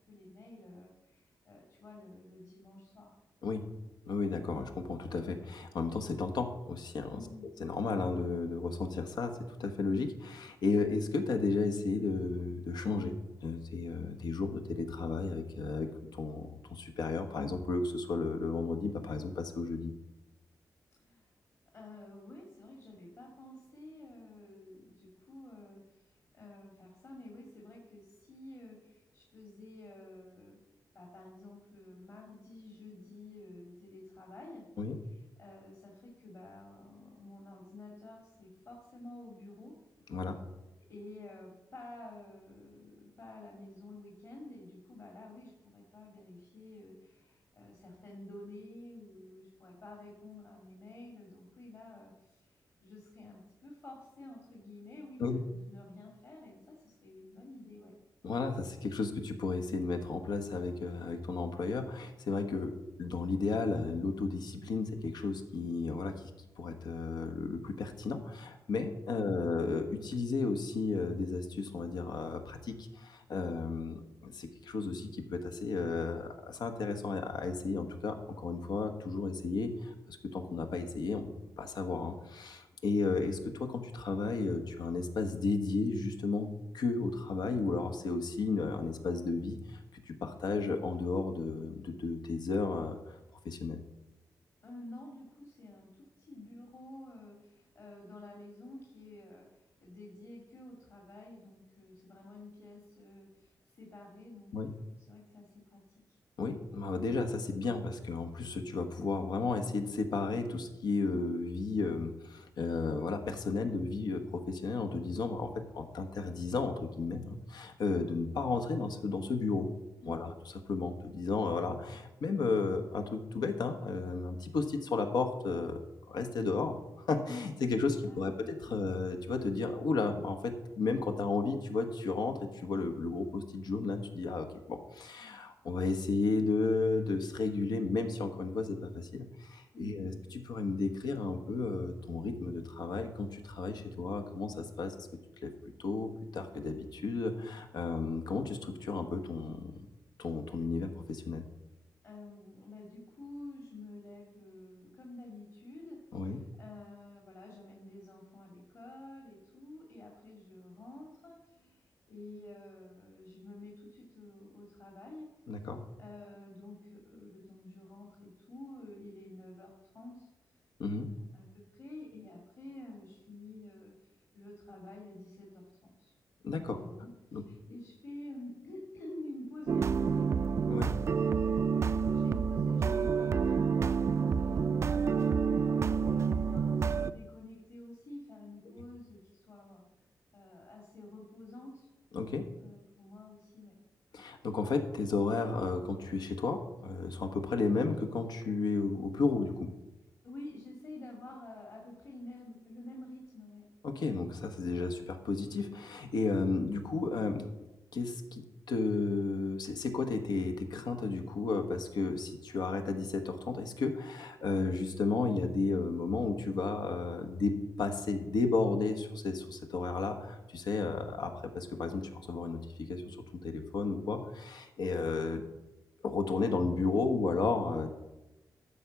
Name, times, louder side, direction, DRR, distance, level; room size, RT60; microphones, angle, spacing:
voice 1, 0.1-3.1 7.1-7.5 21.0-21.3 21.7-30.6 30.9-34.7 35.0-39.7 40.9-57.9 94.6-105.8 106.1-106.2 128.0-128.8 139.7-140.1 152.0-165.3 166.0-170.3 170.9-176.1 176.5-180.3 181.8-184.9 185.7-189.8 190.3-191.9 192.6-193.8 200.2-203.7, left 2 dB, 45° left, -2 dB, 2.1 m, -50 dB
voice 2, 4.1-7.2 7.6-15.9 16.2-19.9 34.8-35.0 40.1-40.4 55.2-55.4 58.2-66.3 66.6-81.3 81.6-86.5 86.7-89.8 90.1-93.2 93.4-93.8 104.5-104.7 106.4-119.7 120.1-120.3 120.7-125.8 126.1-144.9 145.4-145.5 145.8-149.8 150.2-151.4 156.1-156.4 165.5-165.8 170.8-171.1 176.4-176.8 177.3-177.4 180.7-180.9 192.1-192.5 194.1-199.7 203.8-207.5 207.9-223.2 223.4-225.4 226.0-227.9, left 4 dB, 80° left, 5 dB, 1.2 m, -33 dB
sound 1, 179.7-187.1, right 6 dB, 40° right, 0.3 m, -29 dB
13.0 x 5.0 x 7.1 m, 1.0 s
wide cardioid pair, 140°, 7 cm